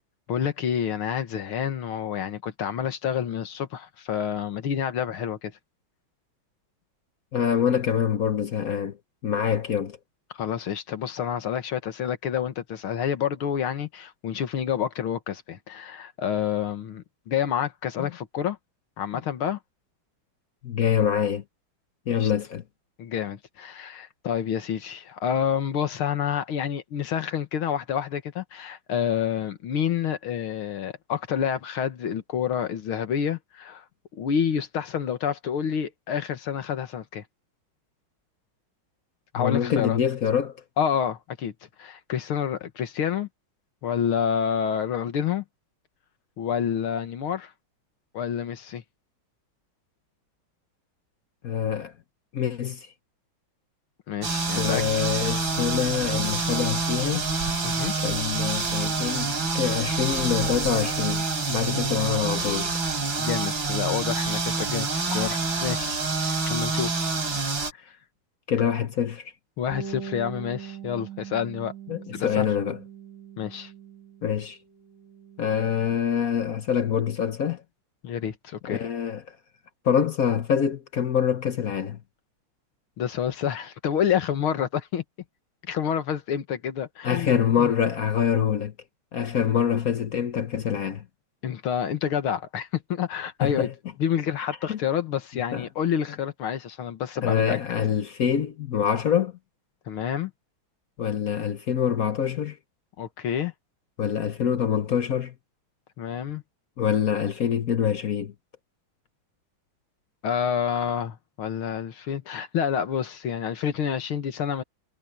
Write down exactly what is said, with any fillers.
بقول لك ايه، انا قاعد زهقان ويعني كنت عمال اشتغل من الصبح، فما تيجي نلعب لعبه حلوه كده. آه وأنا كمان برضه زهقان معاك يلا. خلاص قشطه. بص انا هسالك شويه اسئله كده وانت تسالها لي برضو يعني، ونشوف مين يجاوب اكتر وهو الكسبان. أم، جايه معاك اسالك في الكوره عامه بقى. جاية معايا، يلا قشطه. اسأل. جامد. طيب يا سيدي. أم بص انا يعني نسخن كده واحده واحده كده. أم، مين أه، اكتر لاعب خد الكوره الذهبيه؟ ويستحسن لو تعرف تقول لي اخر سنه خدها سنه كام. هو هقول لك ممكن اختيارات. تدي اختيارات؟ اه اه اكيد. كريستيانو كريستيانو ولا رونالدينهو ولا نيمار ولا ميسي؟ آه ميسي. ماشي متأكد؟ والسنة اللي خدها فيها مهم. كان سنتين عشرين تلاتة وعشرين بعد كأس العالم على طول. جامد، لا واضح انك انت جامد في الكورة. ماشي، اما نشوف. كده واحد صفر. واحد صفر يا عم، ماشي يلا اسألني بقى. بس ده سؤال سهل. أنا بقى. ماشي. ماشي. آه أسألك برضه سؤال سهل. يا ريت، اوكي. آه فرنسا فازت كم مرة بكأس العالم؟ ده سؤال سهل. طب قول لي اخر مرة طيب. اخر مرة فازت امتى كده؟ آخر مرة أغيرهولك، آخر مرة فازت إمتى بكأس العالم؟ انت انت جدع. ايوه، دي من غير حتى اختيارات، بس يعني قول لي الاختيارات معلش عشان أنا بس ابقى متأكد. آه ألفين وعشرة، تمام. ولا ألفين وأربعتاشر، اوكي. ولا ألفين وتمنتاشر، تمام. ولا ألفين اتنين وعشرين؟ آه ولا ألفين. لا لا، بص يعني ألفين واتنين وعشرين دي سنة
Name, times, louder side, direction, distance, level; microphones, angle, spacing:
voice 1, 0.3-5.5 10.3-18.6 19.0-19.6 22.1-22.3 23.0-33.8 34.1-37.2 39.3-40.0 40.8-41.5 41.8-43.3 43.8-45.4 46.4-47.5 48.1-48.8 54.1-54.8 57.6-57.9 61.7-61.9 63.2-67.0 69.6-71.7 72.1-72.5 73.4-73.7 78.0-78.8 83.0-85.0 85.7-87.7 91.4-93.7 94.0-97.6 99.9-100.3 103.0-103.5 106.0-106.4 110.2-114.6, left 8 dB, 90° left, 2.3 m, -28 dB
voice 2, 7.3-9.0 9.2-10.0 18.0-18.1 20.6-21.4 22.1-22.6 39.3-40.6 51.4-51.9 52.3-52.9 54.6-57.2 58.0-62.7 68.5-69.3 71.9-72.8 74.2-74.6 75.4-77.6 78.6-79.2 79.8-82.0 87.0-88.7 89.1-91.0 93.4-93.7 94.7-94.8 95.5-95.7 97.2-99.3 101.0-102.6 104.0-105.3 106.8-108.3, left 8 dB, 55° left, 1.1 m, -25 dB
sound 1, 54.2-67.7, right 3 dB, 70° right, 4.2 m, -27 dB
Bass guitar, 69.7-74.4 74.7-76.0, right 8 dB, 35° right, 3.4 m, -41 dB
omnidirectional pair, 2.3 m